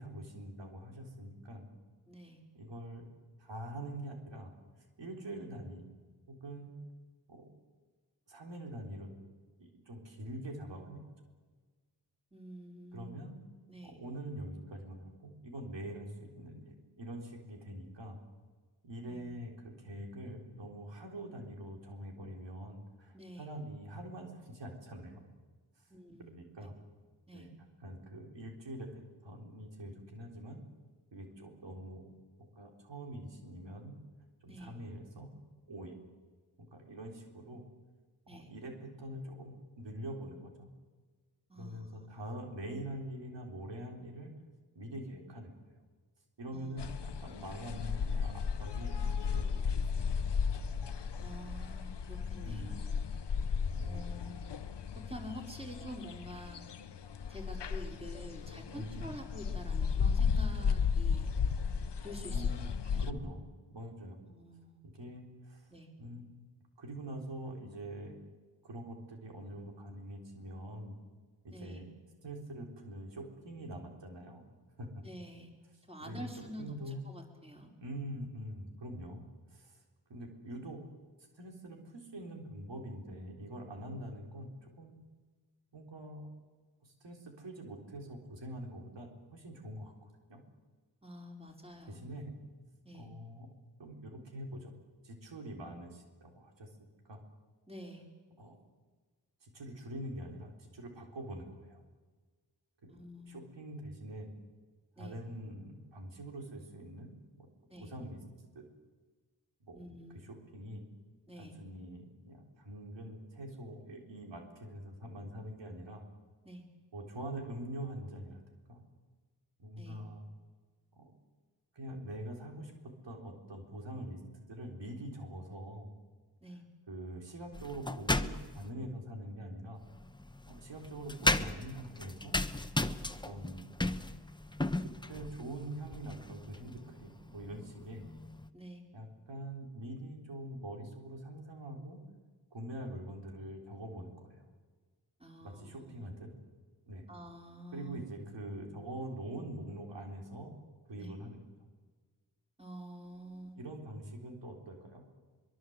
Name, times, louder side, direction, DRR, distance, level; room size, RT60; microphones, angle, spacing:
voice 1, 0.0-1.7 2.5-3.1 3.4-4.5 5.0-5.8 6.3-6.8 7.3-7.5 8.3-9.1 9.6-11.0 12.9-13.4 13.8-18.2 18.8-25.1 26.2-26.7 27.3-27.5 27.8-30.6 31.1-32.1 32.4-33.9 34.4-35.3 35.7-36.0 36.6-37.6 38.3-40.7 41.6-44.3 44.8-45.8 46.4-50.2 52.4-52.7 53.7-54.0 58.7-59.0 62.3-64.2 64.8-65.7 66.0-66.4 66.8-68.2 68.6-71.0 71.4-71.9 72.2-74.4 74.8-74.9 76.0-76.3 76.6-77.0 77.8-79.2 79.5-79.8 80.1-80.8 81.3-85.0 85.7-86.3 86.8-90.4 91.9-92.4 92.9-93.5 93.8-94.7 95.0-96.7 97.0-97.2 98.4-98.6 99.4-101.8 102.8-103.0 103.3-104.3 105.0-107.5 107.8-108.2 108.5-108.6 109.6-109.9 110.2-110.8 111.4-116.0 116.9-118.4 118.7-118.8 119.6-120.2 120.9-121.1 121.7-122.7 123.0-125.9 126.9-129.8 130.5-132.4 133.0-134.1 134.5-138.1 138.9-142.0 142.5-144.4 145.4-146.3 146.9-147.0 147.7-150.6 150.9-151.4 153.6-155.0, right 1 dB, 90° right, 2 dB, 4.0 m, -44 dB
voice 2, 2.1-2.4 12.3-13.2 13.7-14.0 19.1-19.3 23.1-23.5 25.9-26.3 26.6-26.7 27.3-27.5 34.5-34.8 38.3-38.5 41.5-42.2 46.5-47.1 51.2-53.1 53.9-54.4 55.1-56.6 57.3-61.3 62.0-62.5 62.8-63.1 64.2-64.8 65.7-65.9 71.5-71.8 75.0-75.5 75.9-77.7 91.0-92.0 92.8-93.1 97.7-98.1 102.9-103.4 105.0-105.2 107.7-107.9 109.7-110.3 111.3-111.5 116.4-116.6 119.8-120.0 126.4-126.6 138.5-138.8 145.2-146.1 147.1-148.1 150.9-151.2 152.6-153.6, equal, 15° right, 1 dB, 4.7 m, -48 dB
sound 1, 46.8-63.1, left 6 dB, 75° left, 1.0 m, -34 dB
sound 2, 127.5-128.7 129.8-138.5, left 2 dB, 10° left, 1.0 m, -36 dB
23.5 x 23.0 x 8.1 m, 1.4 s
wide cardioid pair, 85°, 42 cm